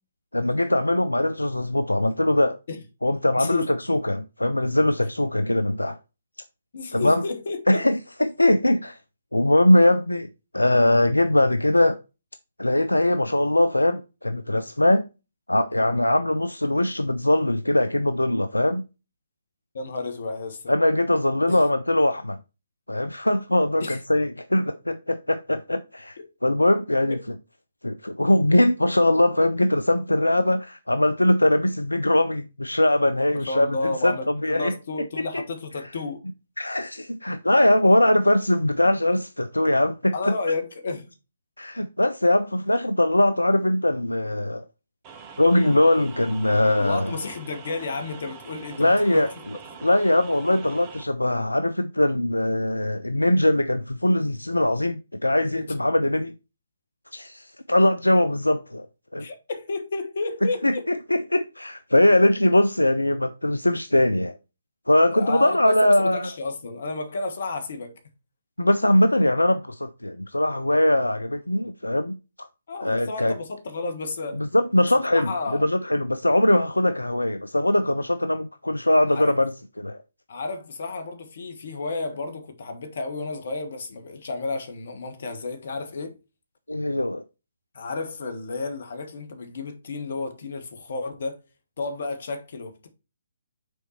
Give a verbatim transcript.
لما جيت اعمله ما عرفتش اظبطه، عملت له ده وقمت عامل له سكسوكه، فاهم، منزل له سكسوكه كده من تحت. تمام. ومهم يا ابني، آه جيت بعد كده لقيتها هي ما شاء الله، فاهم، كانت رسماه ع- يعني عامله نص الوش بتظلل كده اكنه ضله، فاهم. يا نهار اسود يا اسطى. انا جيت اظلله عملت له احمد، فاهم. فالموضوع كان سيء كده. فالمهم يعني في في- في- وجيت ما شاء الله، فاهم، جيت رسمت الرقبه، عملت له ترابيس البيج رامي، مش رقبه نهائي، ما مش شاء رقبه الله، انسان وعملت ناقص طبيعي. تقول تقول لي حطيت له تاتو. لا يا عم، هو انا عارف ارسم بتاع عشان ارسم تاتو يا عم. على رايك. بس يا عم في الاخر طلعته، عارف انت ال- الراجل اللي هو اللي كان طلعت آه، مسيح الدجال يا عم، انت بتقول ايه؟ انت لا بتقول. يا لا يا عم والله طلعت شبه، عارف انت ال- آه، النينجا اللي كان في فول الصين العظيم اللي كان عايز يقتل محمد هنيدي. طلعت شبهه بالظبط. فهي قالت لي بص يعني ما ترسمش تاني يعني. فكنت آه بدور كويس، انا ما سمعتكش على، اصلا انا مكانها بصراحه هسيبك. بس عامة يعني انا اتبسطت يعني بصراحة، هواية عجبتني، فاهم. اه آه خلاص طبعا، انت ك... اتبسطت خلاص بس. بالظبط نشاط حلو، هو بصراحه نشاط حلو، بس عمري ما هاخدها كهواية، بس هاخدها كنشاط انا ممكن كل شوية اقعد اجرب عارف ارسم كده يعني. عارف بصراحه، انا برضو في في هوايه برضو كنت حبيتها قوي وانا صغير، بس ما بقتش اعملها عشان مامتي هزقتني. عارف ايه؟ ايه هي بقى؟ عارف اللي هي الحاجات اللي انت بتجيب الطين، اللي هو الطين الفخار ده، تقعد بقى تشكل وبتاع.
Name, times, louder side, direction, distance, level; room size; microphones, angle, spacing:
voice 1, 0.3-2.6 3.0-6.0 6.9-7.2 7.7-9.0 9.3-10.3 10.5-12.0 12.6-15.0 15.5-18.8 20.7-22.4 22.9-27.4 27.8-34.7 35.2-35.4 36.6-40.3 41.6-44.6 45.4-47.1 48.8-49.5 49.8-56.3 57.1-58.9 59.1-59.3 60.6-64.4 64.9-66.3 68.6-72.5 72.8-73.3 74.4-79.5 79.8-80.0 86.7-87.2, left 1 dB, 85° left, 0.4 m, -21 dB
voice 2, 3.3-3.8 6.7-7.8 19.7-20.7 21.5-21.6 23.8-24.0 26.2-26.3 27.1-27.2 33.3-36.2 40.1-41.1 46.8-49.3 49.7-49.8 55.5-55.6 59.2-60.8 65.1-67.9 72.7-74.4 74.8-75.6 79.1-79.4 80.3-86.2 87.7-91.4 91.8-92.9, left 3 dB, 55° left, 1.6 m, -32 dB
sound 1, 45.0-51.0, right 6 dB, 25° right, 1.0 m, -44 dB
6.3 x 4.3 x 4.1 m
figure-of-eight pair, 135°, 0 cm